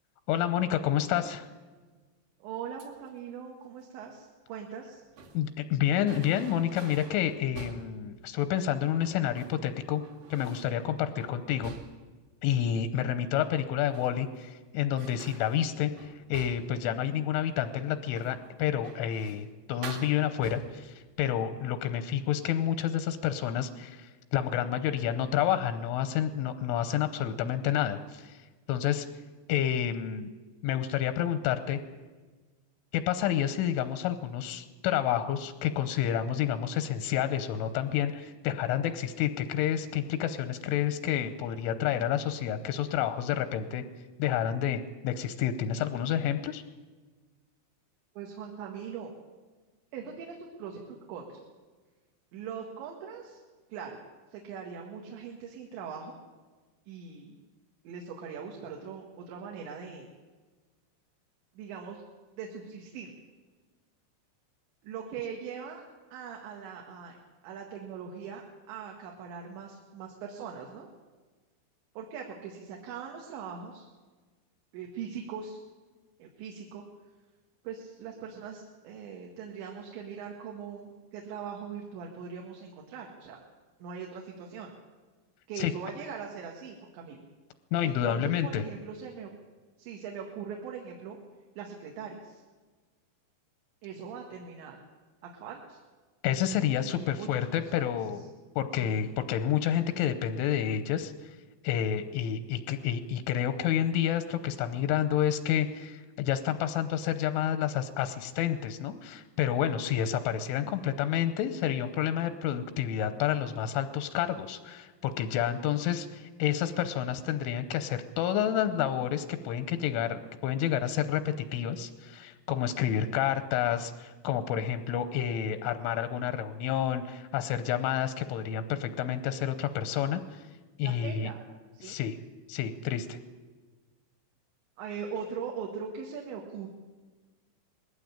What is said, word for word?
Hola Mónica, ¿cómo estás? Hola Juan Camilo, ¿cómo estás? ¿Cuentas? Eh, Bien, bien, Mónica, mira que eh, estuve pensando en un escenario hipotético que me gustaría compartir contigo y me remito a la película de Wall-E, en donde si la viste, eh, pues ya no hay ningún habitante en la Tierra, pero eh, todos viven afuera, pero lo que me fijo es que muchas de esas personas, la gran mayoría, no trabajan, no hacen, no, no hacen absolutamente nada. Entonces, eh, me gustaría preguntarte, ¿qué pasaría si, digamos, algunos trabajos que consideramos, digamos, esenciales o no también dejaran de existir? ¿Qué crees, qué implicaciones crees que podría traer a la sociedad que esos trabajos de repente dejaran de, de existir? ¿Tienes algunos ejemplos? Pues Juan Camilo, esto tiene sus pros y sus contras. Los contras, claro, se quedaría mucha gente sin trabajo y les tocaría buscar otro, otra manera de, digamos, de subsistir. Lo que lleva a, a la, a- a la tecnología a acaparar más, más personas, ¿no? ¿Por qué? Porque si se acaban los trabajos eh, físicos, el físico, pues las personas eh, tendríamos que mirar cómo, qué trabajo virtual podríamos encontrar. O sea, no hay otra situación. Que eso va a Sí, llegar a ser así, Juan Camilo. no, Entonces, por ejemplo, indudablemente. se me, sí, se me ocurre, por ejemplo, las secretarias. Eso va a terminar acabándose. Ese sería súper Muchas fuerte, personas. pero porque, porque hay mucha gente que depende de ellas eh, y, y que- y- y creo que hoy en día es lo que está migrando es que ya están pasando a ser llamadas las as- asistentes, ¿no? Pero bueno, si desaparecieran completamente sería un problema de productividad para los más altos cargos, porque ya entonces esas personas tendrían que hacer todas las labores que pueden, que llegar, que pueden llegar a ser repetitivas, como escribir cartas, como por ejemplo eh, armar alguna reunión, hacer llamadas que podrían perfectamente hacer otra persona. La agenda, Y ¿sí? sí, sí, triste. Eh, otro, otro que se me ocurre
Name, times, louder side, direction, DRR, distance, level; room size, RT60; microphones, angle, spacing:
voice 1, 0.3-1.5 5.3-10.0 10.3-11.7 12.4-28.4 28.7-29.1 29.5-30.3 30.6-31.8 32.9-43.8 44.2-46.6 85.6-85.7 87.7-88.6 96.2-98.3 98.6-101.3 101.6-130.4 130.8-131.3 131.8-132.2 132.5-133.2, left 10 dB, 85° left, 10 dB, 3.4 m, -29 dB
voice 2, 2.4-5.0 48.2-49.1 49.9-51.5 52.3-53.4 53.7-54.0 54.3-56.2 56.9-57.4 57.9-60.1 61.6-62.0 62.4-63.1 64.8-65.8 66.1-67.2 67.4-70.9 72.0-73.9 74.7-75.6 76.2-76.8 77.6-83.4 83.8-84.7 85.5-87.2 87.8-89.3 89.8-91.2 91.6-92.4 93.8-94.8 95.3-95.8 97.0-97.8 98.7-99.0 110.6-110.9 130.8-131.4 131.7-132.0 134.8-136.7, right 6 dB, 70° right, 1 dB, 4.0 m, -41 dB
oven door and beeps, 2.8-3.2 4.8-5.5 6.1-8.0 9.1-9.7 10.0-10.8 11.2-12.2 13.7-14.4 15.0-16.8 18.1-18.5 18.8-19.5 19.8-20.9, right 5 dB, 55° right, 3.3 m, -47 dB
20.5 x 15.5 x 8.8 m, 1.3 s
omnidirectional pair, 5.5 m